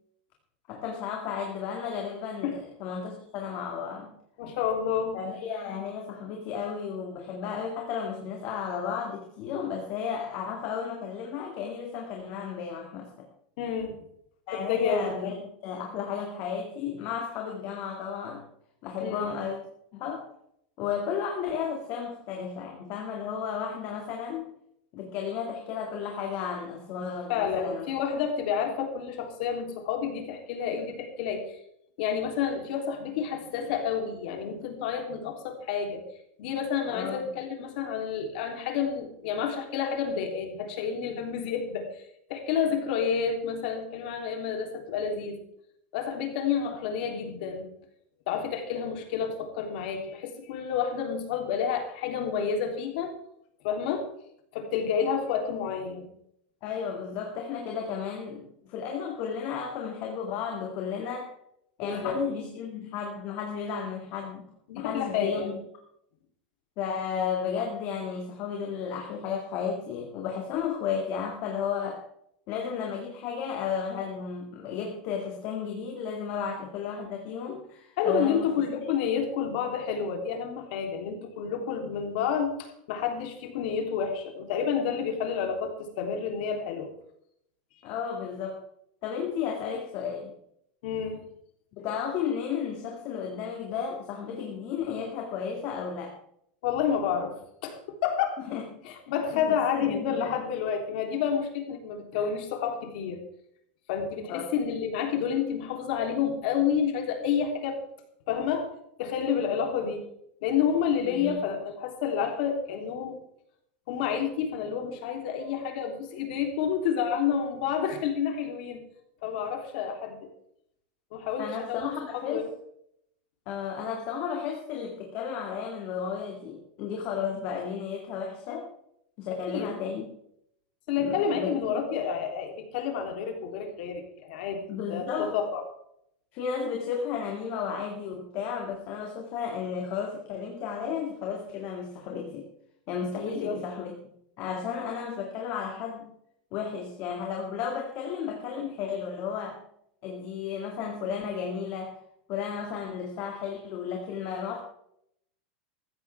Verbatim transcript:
حتى مش عارفة أعد بقالنا غالبا تمنتاشر سنة مع بعض. ما شاء الله. فهي هي صاحبتي قوي وبحبها قوي، حتى لو مش بنسأل على بعض كتير، بس هي عارفة أول ما أكلمها كأني لسه مكلماها امبارح مثلا. امم طب ده هي جامد. بجد أحلى حاجة في حياتي، مع أصحاب الجامعة طبعا بحبهم امم قوي بصراحة. وكل واحدة ليها شخصية مختلفة، يعني فاهمة اللي هو واحدة مثلا بتكلميها تحكي لها كل حاجة عن أسرارك فعلا في مثلا. واحدة بتبقى عارفة كل شخصية من صحابك، دي تحكي لها ايه، دي تحكي لها ايه. يعني مثلا في واحدة صاحبتي حساسة قوي، يعني ممكن تعيط من أبسط حاجة. دي مثلا أنا عايزة اه أتكلم مثلا عن ال- عن حاجة من، يعني ما أعرفش أحكي لها حاجة مضايقاني هتشيلني الهم زيادة. تحكي لها ذكريات مثلا، تتكلم عن أيام المدرسة بتبقى لذيذة. بقى صاحبتي تانية عقلانية جدا، تعرفي تحكي لها مشكلة تفكر معاكي. بحس كل واحدة من صحابك بقى لها حاجة مميزة فيها، فاهمة؟ فبتلجئي لها في وقت معين. ايوه بالظبط، احنا كده كمان في الاخر كلنا عارفه بنحب بعض، وكلنا يعني محدش بالظبط. بيشيل من حد، محدش بيزعل من حد، دي أحلى محدش حاجة. بيغني. فبجد يعني صحابي دول احلى حاجه في حياتي، وبحسهم اخواتي، عارفه اللي هو لازم لما اجيب حاجه اوريها لهم. جبت فستان جديد لازم ابعت لكل واحده فيهم حلو ان اوريهم انتوا كلكم الفستان. نيتكم لبعض حلوة، دي اهم حاجة، ان انتوا كلكم من بعض. محدش فيكم نيته وحشة، وتقريبا ده اللي بيخلي العلاقات تستمر، النية الحلوة. اه بالظبط. طب انتي هسألك سؤال، امم بتعرفي منين ان الشخص اللي قدامك ده صاحبتك دي نيتها كويسه او لا؟ والله ما بعرف. بتخدع عادي جدا لحد دلوقتي. ما دي بقى مشكلة انك ما بتكونيش صحاب كتير. فانت بتحسي ان اللي معاكي دول انت محافظة عليهم قوي، مش عايزة اي حاجة، فاهمة، تخلي بالعلاقة دي. لان هم اللي ليا، مم. فانا حاسة اللي عارفة كأنهم هم عيلتي. فانا اللي هو مش عايزه اي حاجه ابوس ايديكم تزعلنا من بعض، خلينا حلوين. فما بعرفش احدد، ما حاولتش انا اكون بصراحه صحاب قوي. بحس آه انا بصراحه بحس اللي بتتكلم عليا من ورايا دي دي خلاص بقى، دي نيتها وحشه، مش هكلمها اكيد. تاني. بس اللي اتكلم ب- معاكي من بجد وراكي ع- ع- بيتكلم على غيرك وغيرك غيرك، يعني عادي، ده ده بالظبط. طبع. في ناس بتشوفها نميمه وعادي وبتاع، بس انا بشوفها ان خلاص اتكلمتي عليا انت خلاص كده مش صاحبتي، يعني مستحيل تبقي بالظبط. صاحبتي. عشان انا مش بتكلم على حد وحش، يعني لو لو بتكلم بتكلم حلو، اللي هو دي مثلا فلانة جميلة، فلانة مثلا لبسها حلو، لكن ما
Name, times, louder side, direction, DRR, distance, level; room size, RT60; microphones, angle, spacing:
voice 1, 0.7-4.1 5.1-13.3 14.5-18.4 18.8-19.6 19.9-20.3 20.8-24.5 24.9-27.9 36.9-37.3 46.7-46.8 56.6-61.3 61.8-64.5 64.8-65.5 66.8-72.0 72.5-78.6 87.8-88.6 89.0-90.3 91.8-96.2 98.4-98.9 99.3-100.3 104.3-104.4 111.0-111.4 121.4-122.4 123.5-128.7 129.2-130.1 131.0-131.9 134.7-135.4 136.3-142.5 142.9-143.9 144.4-146.1 146.5-149.6 150.0-152.0 152.3-154.6, left 7 dB, 40° left, 1 dB, 2.1 m, -33 dB
voice 2, 4.4-5.2 13.6-14.0 14.5-15.3 19.0-19.3 27.3-31.6 32.0-36.0 36.4-41.9 42.3-45.4 45.9-47.7 48.3-53.1 53.6-54.1 54.5-56.1 61.8-62.2 64.7-65.5 78.0-86.9 90.8-91.2 96.6-97.3 97.6-98.4 98.9-103.2 103.9-107.8 108.3-108.7 109.0-110.0 110.4-113.2 113.9-118.8 119.2-120.2 121.1-122.5 129.5-129.7 130.9-135.6 143.2-143.6, left 7 dB, 60° left, 3 dB, 3.2 m, -29 dB
15.5 x 14.0 x 3.5 m, 0.73 s
supercardioid pair, 160°, 6 cm